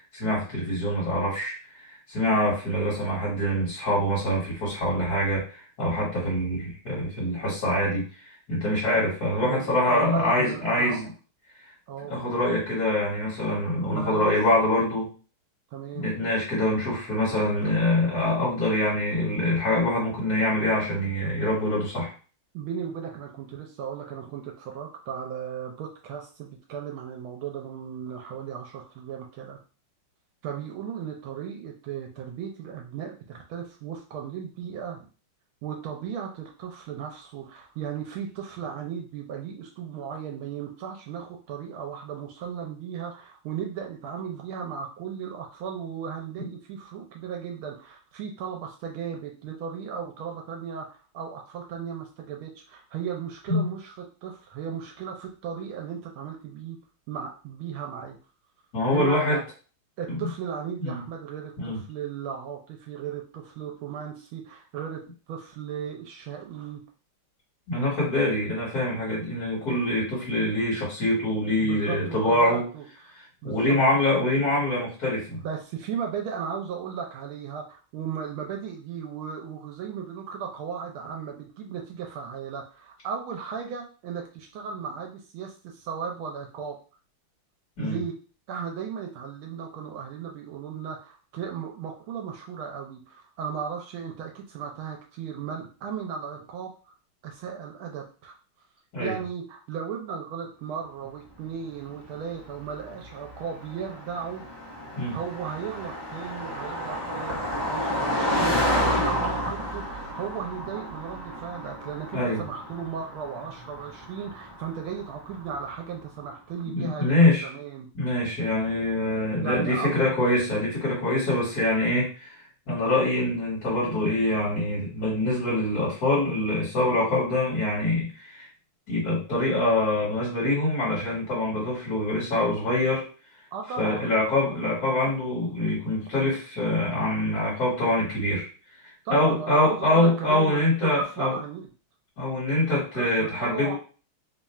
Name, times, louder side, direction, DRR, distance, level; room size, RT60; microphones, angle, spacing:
voice 1, 0.1-11.1 12.1-15.1 15.9-22.1 53.5-53.7 58.7-59.4 60.1-60.3 60.8-61.0 61.6-61.8 67.7-72.7 73.1-75.4 87.8-88.0 98.9-99.2 105.0-105.2 112.1-112.4 116.6-117.4 118.0-122.4 122.7-128.5 128.9-133.1 133.8-138.5 138.8-141.4 142.2-143.7, left 1 dB, 50° left, -6 dB, 1.7 m, -25 dB
voice 2, 9.4-11.0 11.9-12.1 13.9-14.3 15.7-16.1 22.5-29.6 30.4-35.0 35.6-56.8 57.1-58.2 58.9-59.4 60.0-66.8 71.6-72.8 73.4-73.8 75.4-86.8 87.8-88.1 88.5-96.7 97.2-98.3 99.0-104.4 105.1-117.9 119.4-120.1 133.5-134.1 134.4-134.6 139.0-141.7 142.7-143.7, right 7 dB, 80° right, 2 dB, 1.5 m, -35 dB
Car passing by, 102.0-115.7, equal, 25° right, 0.9 m, -31 dB
3.6 x 2.4 x 4.1 m, 0.36 s
omnidirectional pair, 2.3 m